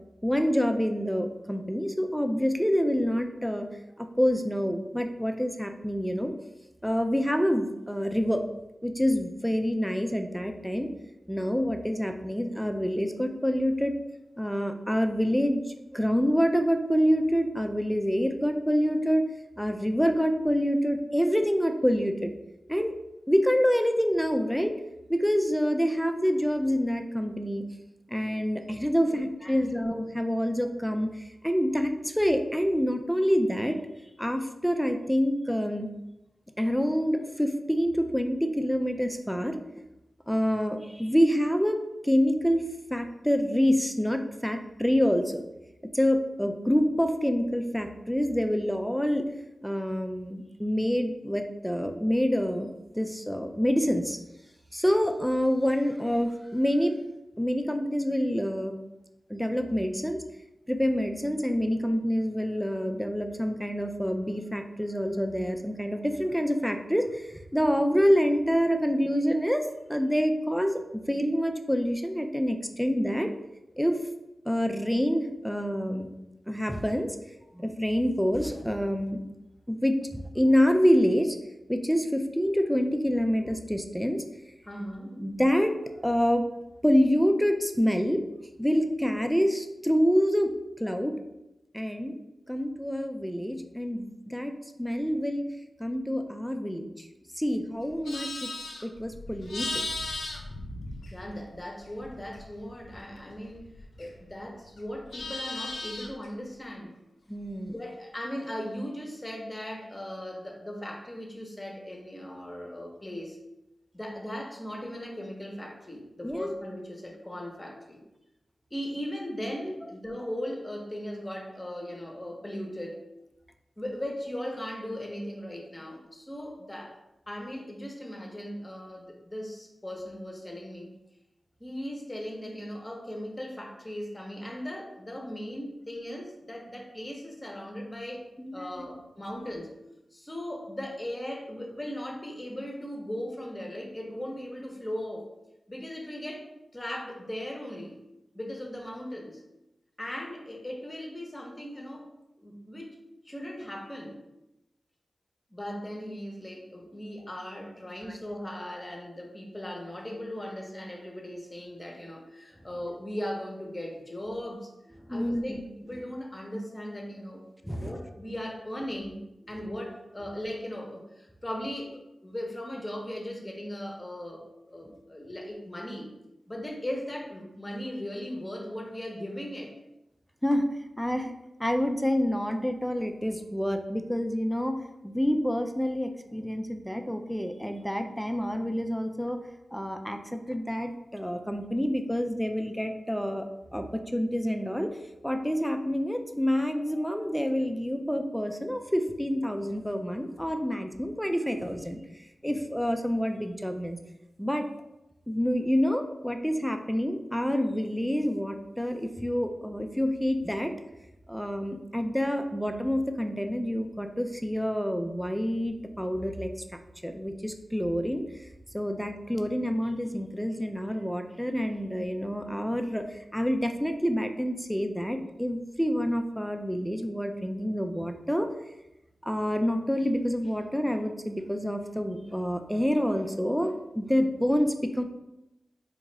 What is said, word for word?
one job in the company, so obviously they will not uh, oppose now. But what is happening, you know, uh, we have a, uh river which is very nice at that time. Now what is happening is our village got polluted, uh, our village groundwater got polluted, our village air got polluted, our river got polluted, everything got polluted, and we can't do anything now, right? Because uh, they have the jobs in that company, and another factories now have also come, and that's why. And not only that, after I think um, around fifteen to twenty kilometers far, uh, we have a chemical factories, not factory also. It's a, a group of chemical factories. They will all um, made with uh, made uh, this uh, medicines. So uh, one of many many companies will uh, develop medicines, prepare medicines, and many companies will uh, develop some kind of uh, beer factories also there, some kind of different kinds of factories. The overall entire conclusion is uh, they cause very much pollution at an extent that if uh, rain um, happens, if rain pours, um, which in our village, which is fifteen to twenty kilometers distance, that uh, polluted smell will carries through the cloud and come to our village, and that smell will come to our village. See how much it, it was polluted. Yeah, that, that's what that's what I, I mean, eh, that's what people are not able to understand. Hmm. That, I mean, uh, you just said that uh, the, the factory which you said in your uh, place, that that's not even a chemical factory. The Yeah. first one which you said, corn factory. E- even then, the whole uh, thing has got uh, you know uh, polluted, wh- which you all can't do anything right now. So that, I mean, just imagine uh, th- this person who was telling me, he is telling that you know a chemical factory is coming, and the the main thing is that that place is surrounded by Yeah. uh, mountains, so the air w- will not be able to go from there, like it won't be able to flow off, because it will get trapped there only because of the mountains. And i- it will be something, you know which shouldn't happen. But then he is like, we are trying so hard and the people are not able to understand. Everybody is saying that you know uh, we are going to get jobs. I was like, Hmm. people don't understand that you know what we are earning, and what uh, like you know probably we- from a job we are just getting a, a, a, a like money. But then, is that money really worth what we are giving it? I I would say not at all. It is worth, because you know we personally experienced that. Okay, at that time our village also uh, accepted that uh, company because they will get uh, opportunities and all. What is happening is maximum they will give per person of fifteen thousand per month, or maximum twenty five thousand if uh, somewhat big job means. But no, you know what is happening? Our village water, if you uh, if you heat that, um, at the bottom of the container, you got to see a white powder-like structure, which is chlorine. So that chlorine amount is increased in our water, and uh, you know our. I will definitely bet and say that every one of our village who are drinking the water, uh, not only because of water, I would say because of the uh, air also, their bones become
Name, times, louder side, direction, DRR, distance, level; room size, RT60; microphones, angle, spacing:
voice 1, 0.2-3.7 4.0-6.3 6.8-8.4 8.8-10.9 11.3-13.9 14.4-15.6 15.9-19.3 19.6-22.3 22.7-22.9 23.3-24.7 25.1-27.6 28.1-31.1 31.4-33.8 34.2-35.9 36.6-39.6 40.3-41.8 42.0-42.7 42.9-45.5 45.9-49.3 49.6-54.2 54.7-57.0 57.4-58.7 59.3-60.2 60.7-67.3 67.5-69.6 69.9-73.3 73.8-74.0 74.5-76.1 76.5-77.1 77.5-79.2 79.7-80.0 80.3-81.4 81.7-84.2 85.2-85.7 86.0-86.4 86.8-88.2 88.6-90.5 90.8-91.2 91.7-92.2 92.5-94.5 94.8-95.4 95.8-96.9 97.4-98.5 98.8-99.9 107.3-107.7 116.2-116.5 119.7-119.8 138.4-139.0 158.1-158.2 165.1-165.6 167.7-167.9 180.4-180.7 181.0-181.3 181.6-184.8 185.0-189.4 189.7-193.5 193.7-194.9 195.2-202.0 202.4-204.0 204.4-204.7 205.3-210.7 211.3-216.5 217.0-218.2 218.7-228.5 229.2-235.0, equal, ahead, 6 dB, 0.4 m, -27 dB
voice 2, 29.1-29.9 84.6-85.1 101.1-103.7 104.0-106.9 107.7-113.4 113.9-118.0 118.7-123.0 123.8-127.0 127.3-130.9 131.6-138.2 138.5-139.7 140.1-145.3 145.7-148.0 148.3-149.4 150.0-152.1 152.4-153.0 153.2-154.2 155.5-164.7 165.1-167.4 167.7-169.2 169.5-176.1 176.5-179.7, equal, 20° left, 0 dB, 0.8 m, -38 dB
Livestock farm animals working animals, 97.8-101.5 101.8-104.4 104.7-106.3, left 2 dB, 90° left, 0.5 m, -37 dB
3.5 x 2.4 x 3.1 m, 0.92 s
cardioid pair, 60°, 0 cm